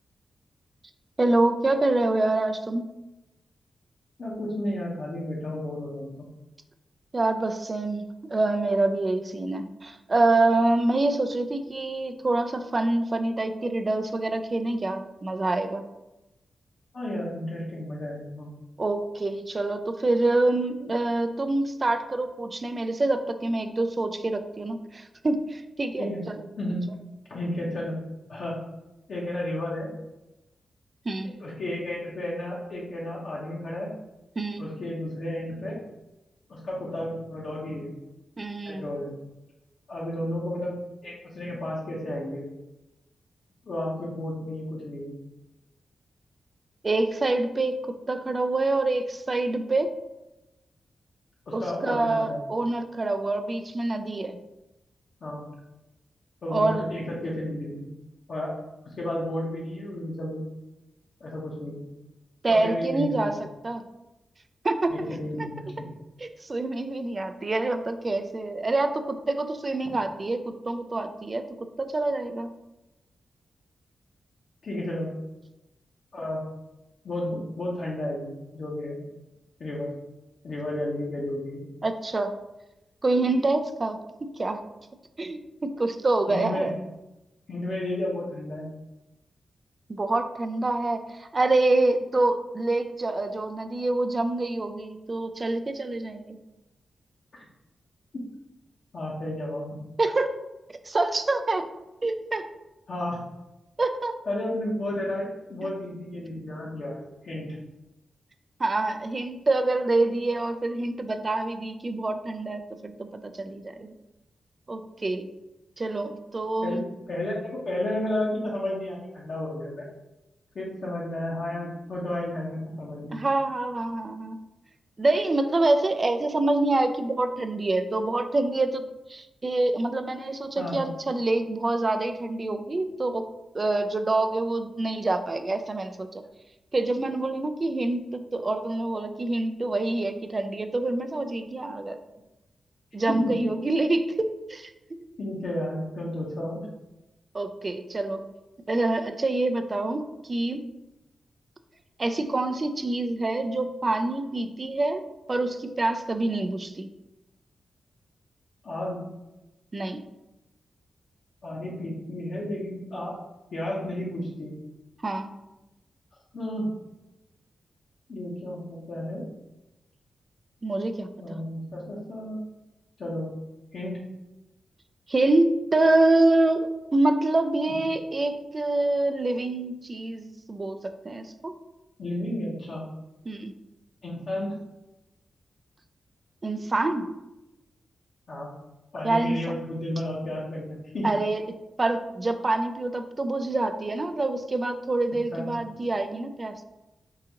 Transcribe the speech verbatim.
Hello, क्या कर रहे हो यार आज तुम? यार कुछ नहीं यार, खाली बैठा हूँ, बोर हो रहा हूँ तो। यार बस सेम। मेरा भी यही सीन है। अ, मैं ये सोच रही थी कि थोड़ा सा फन फनी टाइप की रिडल्स वगैरह खेलें क्या? मजा आएगा। हाँ यार, इंटरेस्टिंग, मजा आएगा तो। ओके चलो तो फिर अम, अ, तुम स्टार्ट करो पूछने मेरे से, जब तक कि मैं एक दो सोच के रखती हूँ ना। ठीक है ठीक है। चलो पूछो। ठीक है, चलो। हाँ। एक है ना, रिवर है। हम्म। उसके एक एंड पे है ना, एक है ना आदमी खड़ा है। हम्म। उसके दूसरे एंड पे उसका कुत्ता, डॉगी है। हम्म। एक और है। अभी दोनों को मतलब एक दूसरे के पास कैसे आएंगे? वहाँ कोई बोट नहीं है, कुछ नहीं है। एक साइड पे एक कुत्ता खड़ा हुआ है और एक साइड पे उसका उसका ओनर खड़ा है। ओनर खड़ा हुआ है और बीच में नदी है। हाँ। तो दोनों और एक साथ कैसे मिलेंगे? और उसके पास बोट भी नहीं है, मतलब ऐसा कुछ नहीं है। तैर अकेले ही के नहीं जा मिलेंगे। सकता। कैसे नहीं जा सकते? स्विमिंग भी नहीं आती है, अरे मतलब कैसे? अरे यार, तो कुत्ते को तो स्विमिंग आती है, कुत्तों को तो आती है, तो कुत्ता चला जाएगा। ठीक है, चलो। आ, बहुत बहुत ठंडा है वो, जो भी है। रिवर रिवर या लेक या जो भी है। अच्छा, कोई हिंट है इसका? क्या? कुछ तो होगा हिंट में यार। हिंट में दे दिया, बहुत ठंडा है। बहुत ठंडा है। अरे, तो लेक ज, जो नदी है वो जम गई होगी तो चल के चले जाएंगे। हाँ, सही जवाब। सच में? हाँ। अरे आपने बहुत है ना, बहुत इजी ये दे दिया यार, हिंट। हाँ, हिंट अगर दे दिए और फिर हिंट बता भी दी कि बहुत ठंडा है तो फिर तो पता चल ही जाएगा। ओके चलो तो। पहले पहले मेरे को पहले मेरे को लगा कि तो समझ नहीं आएंगे, ठंडा बोल रहे थे। फिर समझ में आया, हाँ यार, वो दवाई खाएंगे तो समझ में हाँ आएगा। हाँ हाँ हाँ हाँ। नहीं मतलब ऐसे ऐसे समझ नहीं आया कि बहुत ठंडी है तो बहुत ठंडी है तो ये, मतलब मैंने सोचा कि यार हाँ। अच्छा लेक बहुत ज्यादा ही ठंडी होगी तो अ, जो डॉग है वो नहीं जा पाएगा, ऐसा मैंने सोचा। फिर जब मैंने बोला ना कि हिंट तो, और तुमने बोला कि हिंट वही है कि ठंडी है, तो फिर मैं समझ गई कि हाँ, अगर जम गई होगी लेक। ठीक है यार, तुम पूछो अब। ओके चलो। अ, अच्छा ये बताओ कि ऐसी कौन सी चीज है जो पानी पीती है पर उसकी प्यास कभी नहीं बुझती? आग। नहीं। पानी पीती है लेकिन आ, प्यास नहीं बुझती। हाँ। हाँ। ये क्या होता है? मुझे क्या पता। अम, सा, सा, सा, चलो, हिंट। हिंट मतलब ये एक लिविंग चीज बोल सकते हैं इसको। लिविंग है, अच्छा। हम्म। इंसान। इंसान? हाँ। पानी यार पी रही हो इंसान। कुछ देर बाद और प्यास लग जाती है। अरे, पर जब पानी पियो तब तो बुझ जाती है ना, मतलब उसके बाद थोड़ी देर के इंसान। बाद ही आएगी ना प्यास।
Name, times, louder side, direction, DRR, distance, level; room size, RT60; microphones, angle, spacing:
voice 1, 1.2-2.8 7.1-8.0 8.3-15.8 18.8-26.5 31.1-31.3 34.4-34.7 38.4-38.9 46.8-49.9 51.5-54.4 56.5-56.8 62.4-63.3 63.6-63.8 64.6-65.0 65.4-65.5 66.2-71.4 71.8-72.5 81.8-82.3 83.0-84.6 85.2-86.7 89.9-96.4 100.0-100.4 100.7-101.7 102.0-102.4 103.8-104.1 108.6-113.9 114.7-115.3 115.8-116.8 123.1-124.4 125.0-128.8 129.1-133.2 133.5-136.2 136.7-142.0 142.9-144.7 147.3-148.2 148.7-150.7 152.0-156.9 159.7-160.0 165.0-165.3 170.6-171.4 175.1-181.5 183.3-183.5 186.4-187.1 189.0-189.4 191.0-191.4 191.8-196.5, right 2 dB, 40° right, 8 dB, 0.3 m, -26 dB
voice 2, 4.2-6.3 16.9-18.6 26.0-26.2 26.6-26.8 27.3-28.0 28.3-28.6 29.1-29.9 31.4-33.9 34.6-35.8 36.5-37.9 38.6-39.1 39.9-42.4 43.6-45.2 51.5-52.4 55.2-55.5 56.4-57.9 58.3-58.5 58.8-60.4 61.2-61.9 62.5-63.4 64.9-65.9 69.8-69.9 74.6-75.1 76.1-76.4 77.0-79.0 79.6-80.0 80.4-81.7 86.3-86.7 87.5-88.7 97.3-97.4 98.9-99.8 102.9-103.2 104.2-107.6 116.6-119.9 120.5-123.2 130.6-130.9 143.1-143.5 145.2-146.7 158.6-159.1 161.4-163.2 163.5-164.5 166.3-166.7 168.1-169.2 171.2-172.4 173.0-173.3 173.7-174.0 177.7-177.8 182.0-182.8 184.0-184.6 188.3-188.5 188.9-191.1 195.3-195.6, left 1 dB, 65° left, -5 dB, 0.7 m, -32 dB
3.7 x 2.5 x 2.9 m, 0.98 s
cardioid pair, 55°, 0 cm